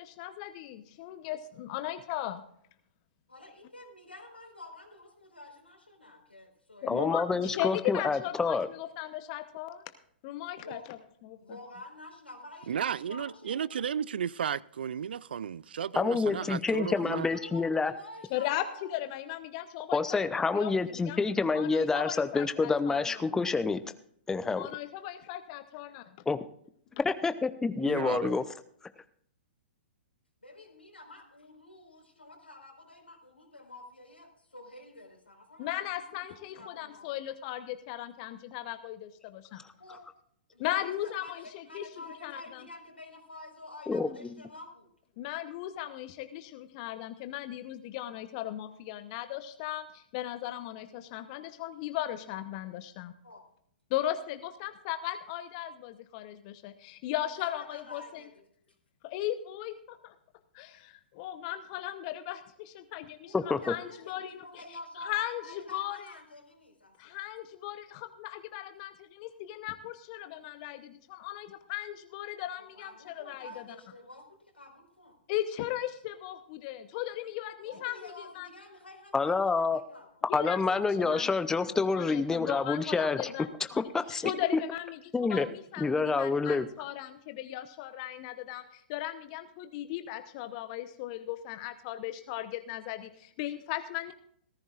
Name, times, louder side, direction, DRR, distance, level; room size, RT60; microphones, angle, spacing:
voice 1, 0.0-2.4 6.8-9.8 10.2-11.6 18.3-20.7 21.0-21.2 21.5-23.4 24.5-26.0 35.6-39.6 40.6-41.8 42.2-42.6 45.2-53.1 53.9-58.2 59.0-60.1 60.5-64.6 65.0-66.1 67.0-73.5 75.3-78.5 80.3-81.3 81.9-83.5 83.7-94.1, left 13 dB, 40° left, 10 dB, 0.9 m, -37 dB
voice 2, 3.3-7.1 10.6-10.8 11.4-13.8 16.2-16.3 16.8-18.9 30.4-37.1 39.7-40.0 40.5-44.9 53.2-53.4 57.4-58.4 63.2-67.2 72.7-75.2 77.6-80.2, left 2 dB, 90° left, 1 dB, 4.8 m, -49 dB
voice 3, 6.9-8.7 16.0-17.9 19.9-23.8 24.3-24.7 26.3-26.4 27.0-28.4 43.9-44.1 63.3-63.6 79.1-79.8 80.3-83.2 83.7-84.3 85.1-85.5 85.8-86.6, left 4 dB, 10° left, 11 dB, 0.6 m, -28 dB
voice 4, 12.7-17.3 27.8-28.4, right 8 dB, 65° right, 23 dB, 0.4 m, -34 dB
18.0 x 14.5 x 2.5 m, 0.66 s
figure-of-eight pair, 115°, 6 cm